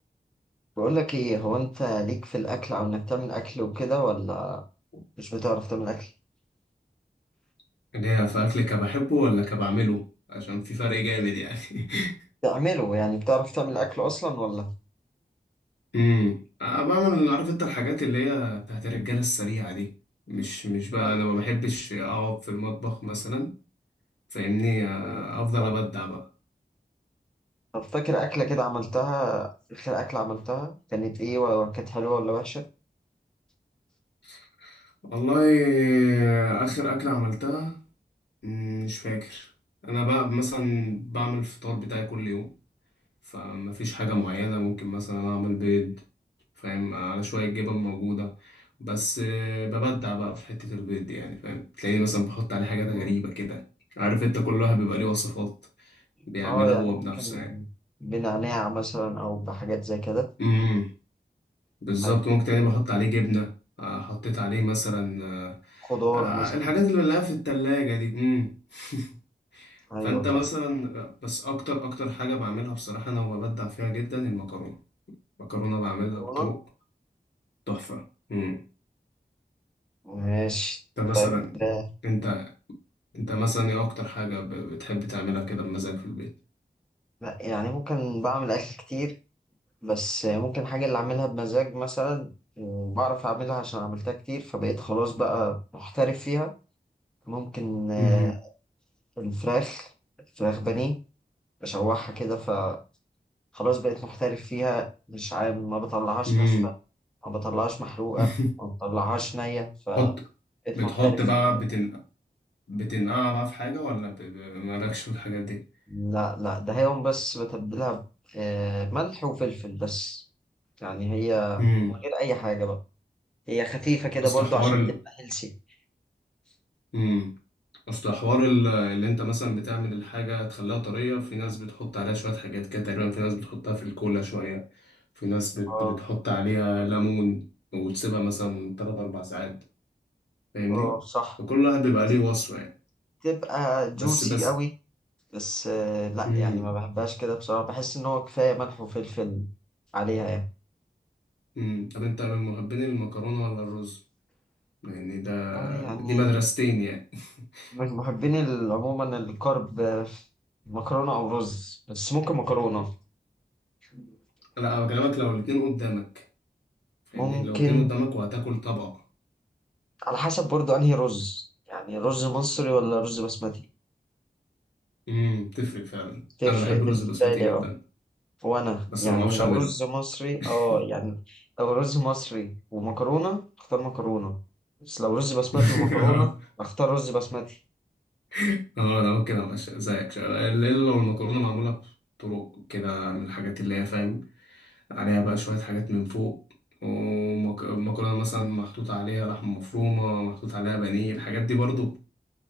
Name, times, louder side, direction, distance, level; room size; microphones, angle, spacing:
voice 1, 0.8-4.6 5.2-6.1 12.4-14.7 21.0-21.2 25.0-25.2 25.6-25.7 27.7-32.6 52.9-53.1 56.4-57.7 58.0-60.3 62.0-62.2 65.8-66.5 69.9-70.3 76.2-76.5 80.0-80.8 81.1-81.9 87.2-89.1 89.8-92.3 92.6-96.5 97.3-98.4 99.2-99.9 100.4-101.0 101.6-102.8 103.5-106.5 107.2-108.3 108.6-110.1 110.7-111.2 115.9-118.0 118.3-120.2 120.8-122.8 123.5-124.8 125.2-125.5 135.7-136.0 140.7-141.4 143.2-144.7 145.3-149.5 149.9-150.4 155.5-156.2 157.7-160.2 160.7-162.9 163.9-164.1 167.1-167.9 170.0-173.6 176.4-177.6 178.4-184.3 184.8-186.3 186.6-187.6, right 1 dB, 5° left, 0.7 m, -28 dB
voice 2, 7.9-10.0 10.3-12.1 15.9-19.9 20.3-23.5 24.3-26.2 34.2-37.7 38.4-39.5 39.8-42.5 43.3-45.9 46.6-53.6 54.0-55.5 56.3-57.5 60.4-60.9 61.8-63.5 63.8-69.1 69.5-74.7 75.4-76.6 77.7-78.0 78.3-78.6 81.0-81.5 82.0-82.5 83.1-86.3 98.0-98.3 106.3-106.7 108.2-108.5 109.9-110.1 110.7-112.0 112.7-115.6 121.6-121.9 124.2-124.9 126.9-127.3 127.9-134.6 135.2-137.4 137.7-139.6 140.5-140.9 141.5-142.7 144.0-144.5 146.2-146.6 151.6-154.0 154.8-157.7 164.6-166.1 167.1-168.9 175.1-176.2 176.5-177.7 178.9-179.7 180.4-180.6 185.5-186.3 188.3-191.8 192.2-194.2 194.5-196.4 196.8-202.0, left 1 dB, 85° left, 1.2 m, -27 dB
4.6 x 2.3 x 2.3 m
wide cardioid pair, 45°, 18 cm